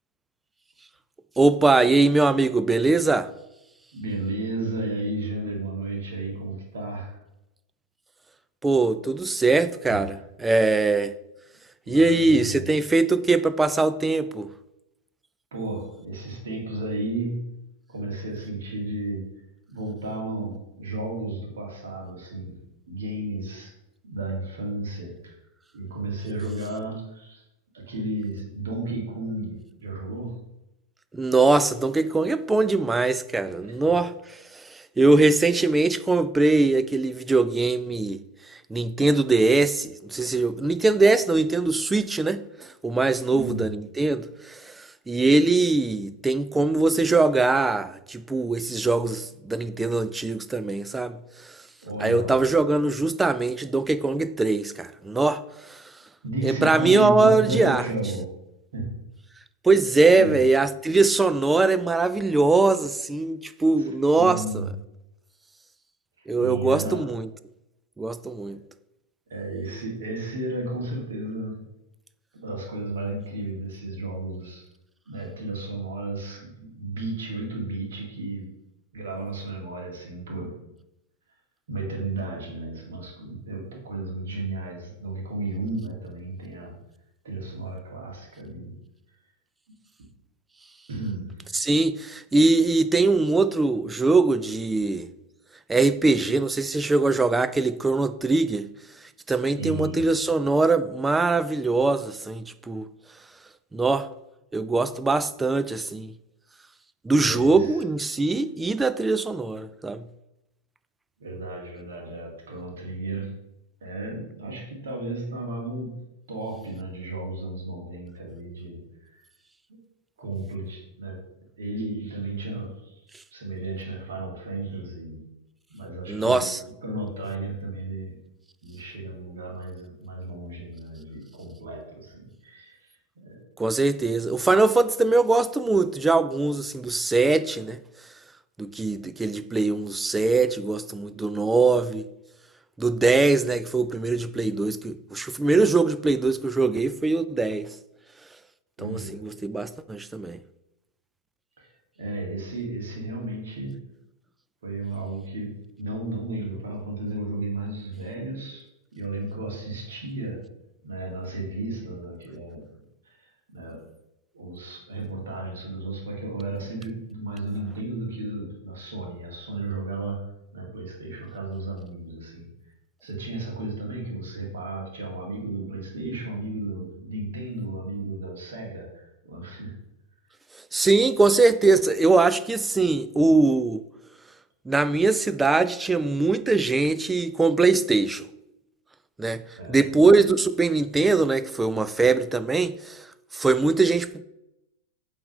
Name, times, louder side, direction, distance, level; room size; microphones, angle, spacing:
voice 1, 1.4-3.3 8.6-11.1 11.9-14.5 31.1-38.2 38.7-42.4 42.8-51.2 52.0-55.4 55.7-55.8 56.4-57.8 59.6-64.6 66.3-67.3 68.0-68.6 91.5-95.1 95.7-98.7 99.3-102.9 103.7-104.1 104.5-106.1 107.0-110.1 126.1-126.6 133.6-137.8 138.6-142.0 142.8-147.7 148.8-150.4 180.7-183.8 184.7-188.2 189.2-193.1 193.3-194.2, right 3 dB, 10° right, 0.3 m, -22 dB
voice 2, 3.9-7.2 9.8-10.1 11.9-12.7 15.5-17.5 17.9-19.3 19.7-22.6 22.9-23.7 24.0-25.4 25.7-27.4 27.7-30.4 33.6-33.7 43.1-43.7 51.8-52.6 56.2-58.3 58.7-58.9 60.1-60.4 63.8-64.7 66.2-67.1 69.3-71.7 72.4-74.7 75.1-78.5 78.9-80.6 81.7-86.7 87.2-88.8 90.9-91.4 99.3-100.1 107.2-107.8 111.2-113.4 113.8-118.9 119.1-119.2 119.7-119.8 120.2-121.2 121.6-123.0 123.3-125.3 125.7-126.6 126.8-128.2 128.6-133.4 148.8-149.2 151.6-151.7 152.0-153.8 154.6-158.7 158.9-160.4 160.8-162.7 163.1-163.8 164.3-172.5 173.0-179.8 189.5-189.8, right 2 dB, 60° right, 1.8 m, -33 dB
7.8 x 3.5 x 5.2 m
figure-of-eight pair, 90°, 0 cm